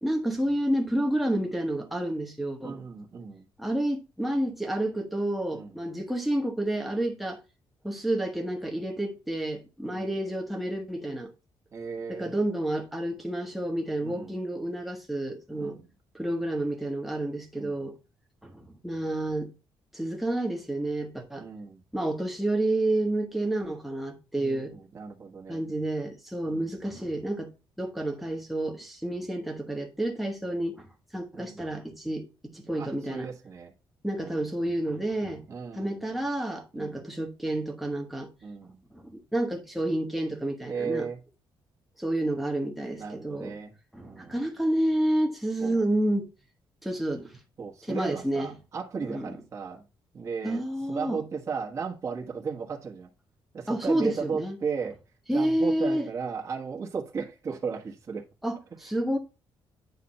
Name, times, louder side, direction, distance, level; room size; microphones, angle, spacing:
voice 1, 0.0-2.8 3.6-7.4 7.8-11.3 12.1-15.8 16.1-17.9 18.4-19.5 19.9-21.5 21.9-24.8 25.5-27.5 27.8-30.9 31.1-33.3 34.0-35.5 35.7-38.3 38.9-41.1 42.0-43.5 43.9-46.3 46.8-47.4 47.9-48.5 49.0-49.3 50.4-51.3 53.7-54.6 55.3-56.1 58.4-59.2, right 1 dB, ahead, 1.1 m, -29 dB
voice 2, 2.6-3.5 5.5-5.7 9.8-10.1 11.7-12.3 14.0-14.4 15.5-15.9 17.5-17.8 21.4-21.8 24.4-25.6 26.4-26.7 31.3-31.6 32.8-33.7 34.2-34.4 35.5-36.0 36.7-37.1 38.4-38.8 40.7-41.2 43.0-43.7 44.0-44.4 45.6-45.8 47.6-49.8 50.1-50.6 50.9-53.1 53.5-55.0 55.3-58.2, right 5 dB, 35° right, 1.4 m, -35 dB
9.4 x 3.4 x 4.2 m
cardioid pair, 175°, 9 cm